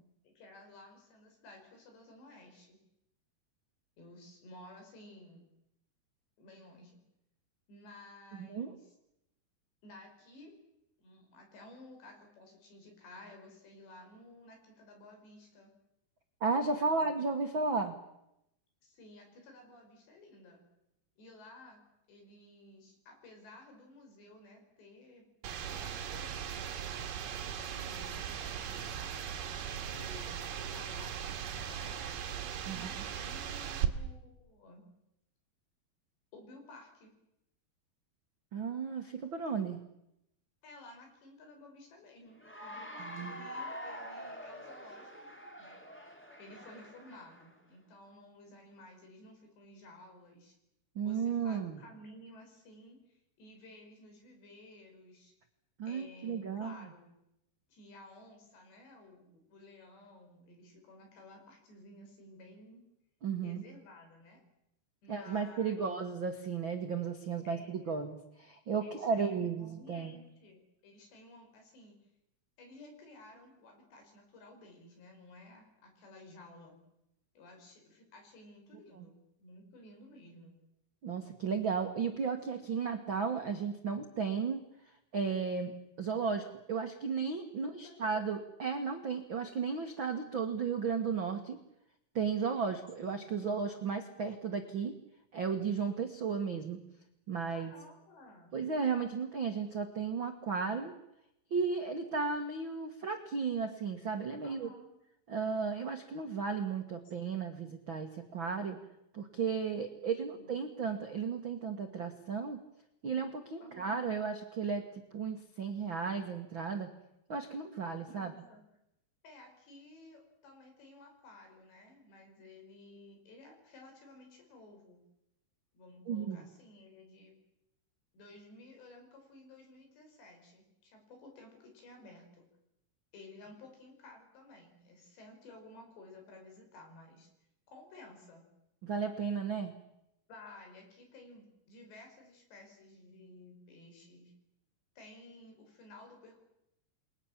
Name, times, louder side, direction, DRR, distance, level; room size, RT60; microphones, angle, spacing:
voice 1, 0.2-2.8 4.0-5.4 6.4-7.0 7.7-8.9 9.8-10.6 11.0-15.7 16.7-17.2 17.5-17.6 18.8-20.6 21.2-21.8 22.1-25.3 25.7-26.5 27.6-29.2 29.7-32.1 32.7-34.8 36.3-37.1 40.6-45.3 45.6-45.8 46.4-50.5 51.0-55.3 55.9-57.1 57.7-62.8 63.4-64.4 65.0-66.0 67.4-68.0 68.8-72.0 72.6-76.8 77.4-79.1 79.4-80.6 87.5-88.1 97.5-98.6 104.4-104.9 109.8-110.5 113.6-114.0 118.1-118.6 119.2-125.0 125.7-127.4 128.1-132.5 133.1-137.3 137.7-138.5 140.3-144.3 145.0-146.5, left 2 dB, 70° left, 4 dB, 7.8 m, -55 dB
voice 2, 16.4-17.9 32.7-32.9 38.5-39.8 43.0-43.4 50.9-51.8 55.8-56.8 63.2-63.6 65.1-70.2 79.0-79.1 81.0-84.6 85.1-85.7 86.0-91.6 92.1-94.9 95.3-96.8 97.3-97.7 98.5-100.9 101.5-104.7 105.3-108.8 109.1-112.6 113.0-114.8 115.1-116.9 117.3-118.3 126.1-126.5 138.8-139.7, right 5 dB, 80° right, 5 dB, 1.1 m, -34 dB
sound 1, 25.4-33.9, right 9 dB, 60° right, 2.9 m, -38 dB
sound 2, 25.7-32.3, right 4 dB, 35° right, 3.9 m, -51 dB
Cheering / Applause, 42.4-47.5, equal, 5° left, 1.8 m, -46 dB
29.0 x 22.5 x 7.5 m, 0.84 s
omnidirectional pair, 5.2 m